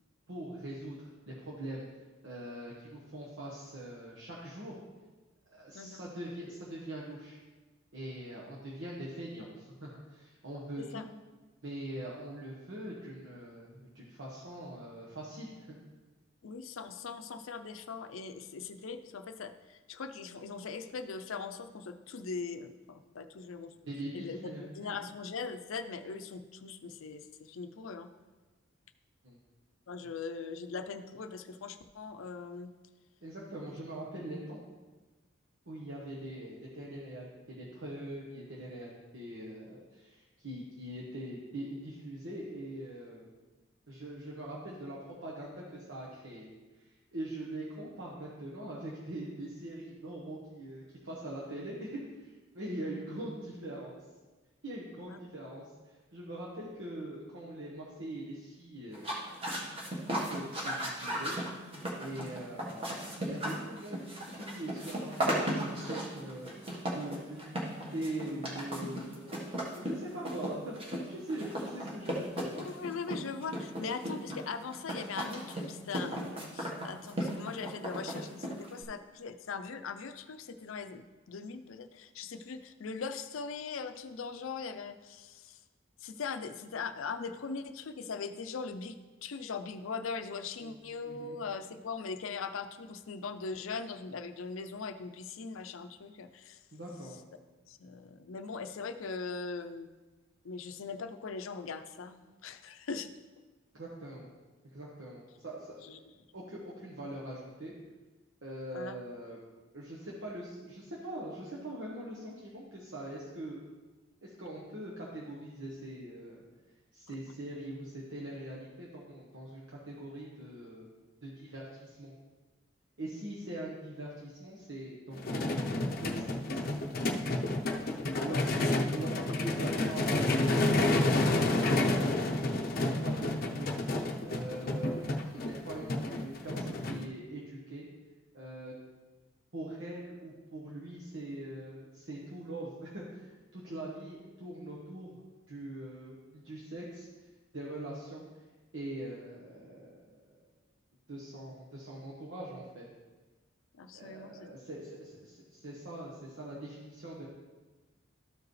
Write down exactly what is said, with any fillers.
pour résoudre les problèmes euh, qui nous font face euh, chaque jour, euh, Mhm. ça devient, ça devient louche. Et euh, on devient des feignants. On C'est veut ça. tout, mais euh, on le veut d'une euh, d'une façon euh, facile. Oui, sans, sans, sans faire d'efforts. Et c'est c'est terrible, parce qu'en fait, ça, je crois qu'ils font, ils ont fait exprès de faire en sorte qu'on soit tous des. Enfin, pas tous, mais bon, les- Débiles. la génération Z, Z, mais eux, ils sont tous. Mais c'est c'est fini pour eux. Hein. Enfin, je- j'ai de la peine pour eux, parce que franchement. euh, Exactement, je me rappelle les temps où il y avait des, des téléréalités, des premières téléréalités euh, qui, qui étaient di- diffusées et euh, je, je me rappelle de la propagande que ça a créée. Et je les compare maintenant avec des, des séries normaux qui, euh, qui passent à la télé, mais il y a une grande différence. Il y a une grande différence. Je me rappelle que quand les Marseillais et les Ski euh, étaient, étaient diffusés, et euh, il y avait tout le monde qui était sur TikTok euh, pour discuter ou de... Je sais pas moi, tu sais, tu sais ce que je veux dire. Oui, oui, oui, oui, je vois. Mais attends, parce qu'avant ça, il y avait un autre truc. C'était un. Attends, parce que moi, j'avais fait des recherches. C'était quoi ça s'appelait? C'est un vieux, un vieux truc, c'était dans les deux mille peut-être. Je sais plus. Le Love Story, un truc dans le genre. Il y avait. C'était un, des- c'était un, un des premiers trucs et ça avait été genre le big truc, genre Big Brother is watching you. euh, Mhm. c'est quoi? On met des caméras partout. Donc c'était une bande de jeunes dans une, avec une maison, avec une piscine, machin, un truc. D'accord. Euh, mais bon, et c'est vrai que. Mais je sais même pas pourquoi les gens regardent ça. Exactement. Exactement. Ça, ça, aucune, aucune valeur ajoutée. Voilà. Euh, je sais pas le, je sais pas, je sais pas vraiment le sentiment que ça a. Est-ce que, est-ce qu'on peut catégoriser ces, euh, ces séries ou ces téléréalités dans, dans une catégorie de, de divertissement? Et si c'est un divertissement, c'est dans quel sens? Dans quel sens? Genre, est-ce qu'il y a des gagnants euh, euh, qui n'est pas une, une personne qui est éduquée? euh, pour elle ou pour lui, c'est euh, c'est tout love. Toute la vie tourne autour du, euh, du sexe, des relations et euh, de son, de son entourage, en fait. Absolument, c'est Euh, ça. c'est c'est- c'est- c'est ça, c'est ça la définition de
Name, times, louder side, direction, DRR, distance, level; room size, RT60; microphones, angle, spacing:
voice 1, 0.3-1.9 2.2-4.8 5.5-7.4 7.9-11.0 11.6-15.8 23.9-24.9 29.2-29.4 33.2-34.6 35.7-43.2 43.9-46.5 47.1-53.9 54.6-59.0 60.3-61.4 62.0-66.7 66.9-72.5 90.6-90.8 91.0-91.4 96.7-97.2 103.7-104.3 104.6-105.8 106.3-107.7 108.4-109.4 109.7-113.6 114.2-116.4 116.9-120.8 121.2-122.1 123.0-126.6 127.0-127.2 128.2-130.5 131.5-132.2 132.8-133.7 134.2-137.9 138.3-138.7 139.5-147.1 147.5-148.2 148.7-150.4 151.1-152.9 153.9-157.3, right 1 dB, 65° right, -5 dB, 1.2 m, -42 dB
voice 2, 16.4-23.8 24.1-28.1 29.9-32.7 55.1-55.2 72.5-85.6 86.0-89.0 89.2-96.6 97.7-99.9 100.4-103.1 105.8-106.0 108.7-109.0 128.2-128.9 153.7-154.5, left 5 dB, 85° left, 9 dB, 0.5 m, -40 dB
sound 1, 58.9-78.8, right 1 dB, 25° right, 1.4 m, -36 dB
sound 2, 125.1-137.0, left 2 dB, 50° left, 0.6 m, -30 dB
13.0 x 4.8 x 3.2 m, 1.2 s
head